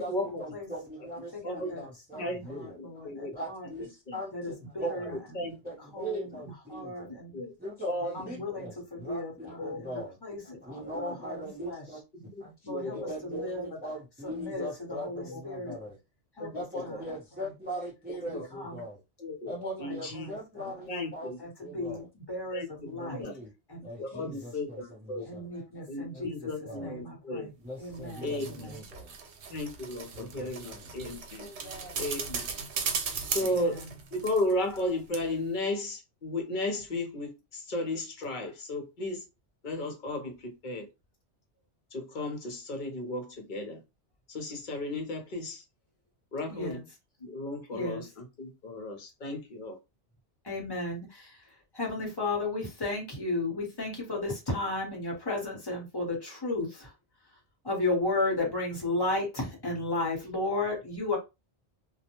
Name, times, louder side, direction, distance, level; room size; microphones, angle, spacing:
voice 1, 0.0-5.2 5.4-7.2 7.6-10.2 10.4-12.0 12.4-16.0 16.5-19.0 19.4-22.1 22.8-23.5 23.8-25.8 26.1-26.9 27.6-29.2 30.1-30.9 31.4-32.1, equal, 10° right, 0.6 m, -41 dB
voice 2, 1.4-1.8 2.1-3.7 4.3-5.2 5.9-6.3 6.7-7.4 8.1-9.6 9.9-10.4 10.7-11.3 11.6-11.8 12.6-13.0 13.3-13.7 14.3-15.8 16.4-16.6 18.6-18.8 19.5-19.9 20.3-20.7 21.4-23.3 23.7-23.9 24.1-24.3 25.3-26.3 26.8-27.5 27.8-28.7 33.4-33.8 46.5-46.8 47.7-48.0 50.4-51.4 51.7-56.9 57.6-61.2, left 2 dB, 25° left, 0.9 m, -34 dB
voice 3, 2.2-3.3 3.6-4.2 5.0-5.5 7.1-7.5 7.8-8.2 8.5-8.6 9.6-9.8 10.5-10.6 10.9-11.2 12.4-13.1 13.8-13.9 15.3-15.7 16.4-17.0 18.1-18.5 19.2-19.5 19.8-20.3 20.9-21.4 22.5-23.3 24.0-25.3 25.9-27.5 28.2-28.7 29.5-31.5 32.0-32.5 33.3-39.3 39.6-40.9 41.9-43.8 44.3-45.6 46.3-46.8 47.2-49.8, left 1 dB, 50° left, 0.8 m, -35 dB
sound 1, 27.9-34.9 35.1-35.2, right 6 dB, 75° right, 0.8 m, -37 dB
2.3 x 2.1 x 2.9 m
omnidirectional pair, 1.2 m